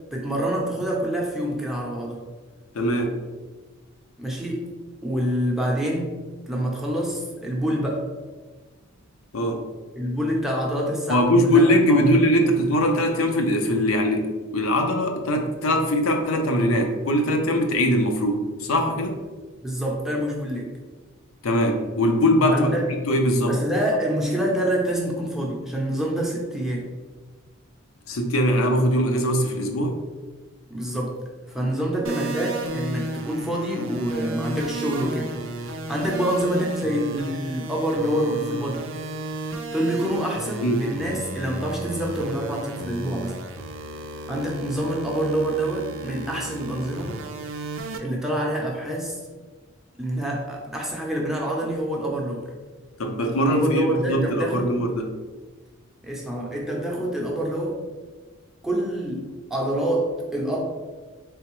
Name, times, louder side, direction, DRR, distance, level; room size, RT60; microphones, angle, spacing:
voice 1, 0.1-2.2 4.2-4.7 5.0-6.2 6.5-8.0 9.9-12.1 19.6-20.7 22.5-22.9 23.5-26.9 30.7-31.1 31.5-38.8 39.7-43.3 44.3-47.2 48.0-49.2 50.0-52.5 53.5-54.7 56.0-57.8 58.6-60.6, right 1 dB, ahead, -3 dB, 0.6 m, -26 dB
voice 2, 2.7-3.1 9.3-9.7 11.1-19.2 21.4-22.7 23.0-23.6 28.1-30.0 40.6-40.9 53.0-55.1, equal, 80° left, 3 dB, 0.6 m, -21 dB
sound 1, 32.0-48.0, right 2 dB, 65° right, 0.4 m, -34 dB
4.0 x 3.4 x 3.0 m, 1.3 s
head